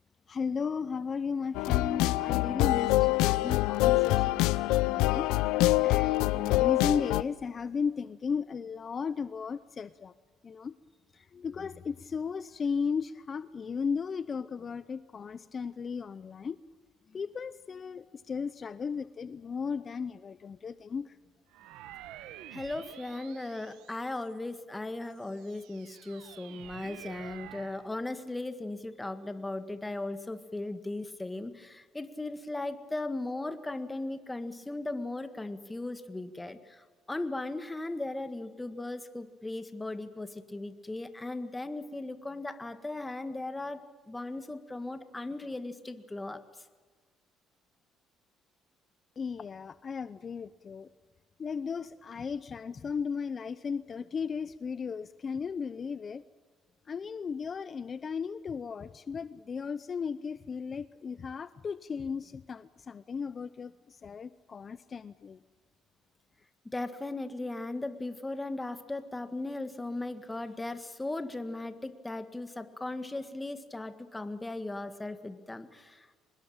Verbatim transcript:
Hello, how are you, my friend? I really missed having a conversation with you. And in recent days, I have been thinking a lot about self love, you know, because it's so strange how, even though we talk about it constantly online, people still, still struggle with it more than ever, don't you think? Hello, friend. Uh, I always, I have always missed you so much. And uh, honestly, since you talked about it, I also feel the same. It feels like the more content we consume, the more confused we get. On one hand, there are YouTubers who preach body positivity, and then if you look on the other hand, there are ones who promote unrealistic glow ups. Yeah, I agree with you. Like those I transformed my life in thirty days videos, can you believe it? I mean, they are entertaining to watch, but they also make you feel like you have to change some- something about yourself constantly. Definitely, and the before and after thumbnails, oh my god, they are so dramatic that you subconsciously start to compare yourself with them.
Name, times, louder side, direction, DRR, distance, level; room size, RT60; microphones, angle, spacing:
voice 1, 0.3-10.1 10.4-10.7 11.1-16.6 17.1-21.2 49.2-50.9 51.4-56.2 56.9-65.4, left 6 dB, 35° left, 15 dB, 0.7 m, -35 dB
sound 1, 1.5-7.2, left 18 dB, 90° left, 0.7 m, -25 dB
sound 2, 21.5-24.4 25.0-27.9, right 12 dB, 85° right, 1.6 m, -49 dB
voice 2, 22.5-46.4 66.7-76.1, left 2 dB, 10° left, 10 dB, 1.8 m, -37 dB
25.5 x 21.0 x 8.9 m, 1.4 s
cardioid pair, 110°, 0 cm